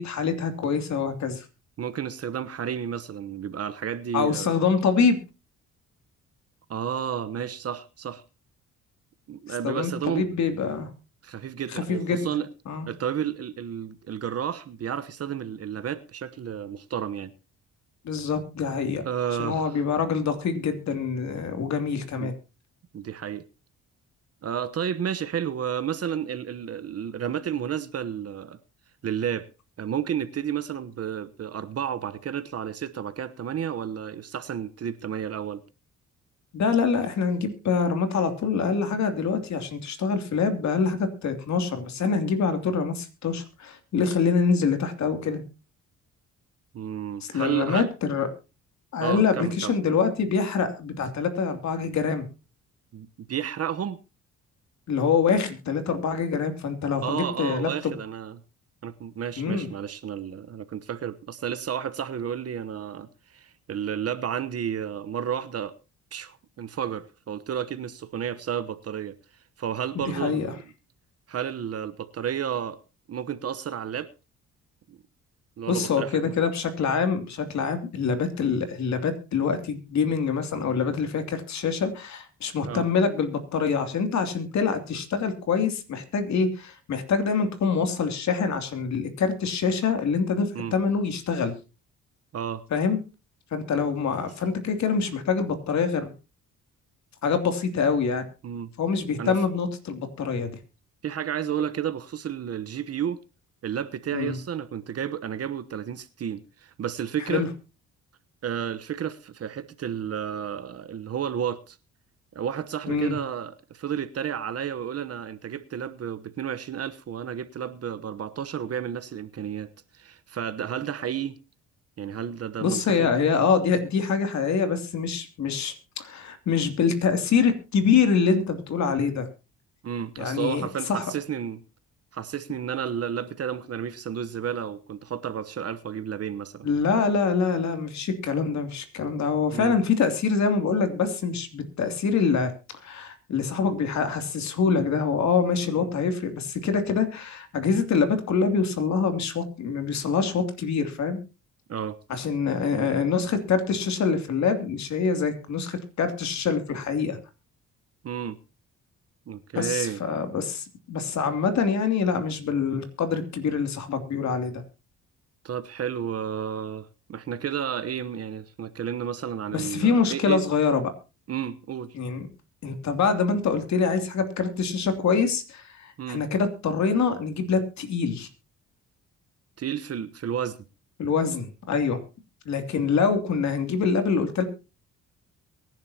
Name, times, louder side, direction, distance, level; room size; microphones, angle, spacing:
voice 1, 0.0-1.4 4.1-5.2 9.6-10.9 11.7-12.3 12.7-12.9 18.0-19.0 19.4-22.3 36.5-45.4 47.3-48.3 48.9-52.3 54.9-57.9 59.4-59.7 69.9-70.5 75.7-91.5 92.7-93.0 93.5-96.1 97.2-98.2 98.8-100.6 104.1-104.4 107.3-107.5 112.9-113.2 122.6-129.3 130.2-131.1 136.6-142.5 142.8-151.2 152.1-157.2 159.5-164.6 169.5-170.9 171.9-172.3 172.6-178.3 181.0-182.0 182.4-184.4, left 5 dB, 65° left, 2.9 m, -25 dB
voice 2, 1.8-4.6 6.7-8.2 9.3-10.3 11.2-12.5 12.9-17.3 19.0-19.8 22.1-22.3 22.9-23.5 24.4-28.6 29.0-29.5 29.8-35.6 46.7-47.9 49.0-49.8 52.9-54.0 57.0-58.4 58.8-65.7 66.1-69.2 69.6-70.6 71.3-72.8 73.1-74.1 74.9-75.0 75.6-76.4 82.6-82.8 90.5-90.7 92.3-92.6 98.4-98.7 99.2-99.4 101.0-103.2 103.6-107.5 108.4-111.8 112.3-121.4 122.0-123.1 129.8-131.6 132.1-136.7 139.5-139.8 145.8-145.9 151.7-152.0 152.7-152.9 158.0-158.4 159.3-160.0 165.4-170.4 171.3-172.0 176.0-176.2 179.6-180.6, right 9 dB, 55° right, 1.1 m, -31 dB
23.5 x 10.5 x 2.9 m
cardioid pair, 90°, 30 cm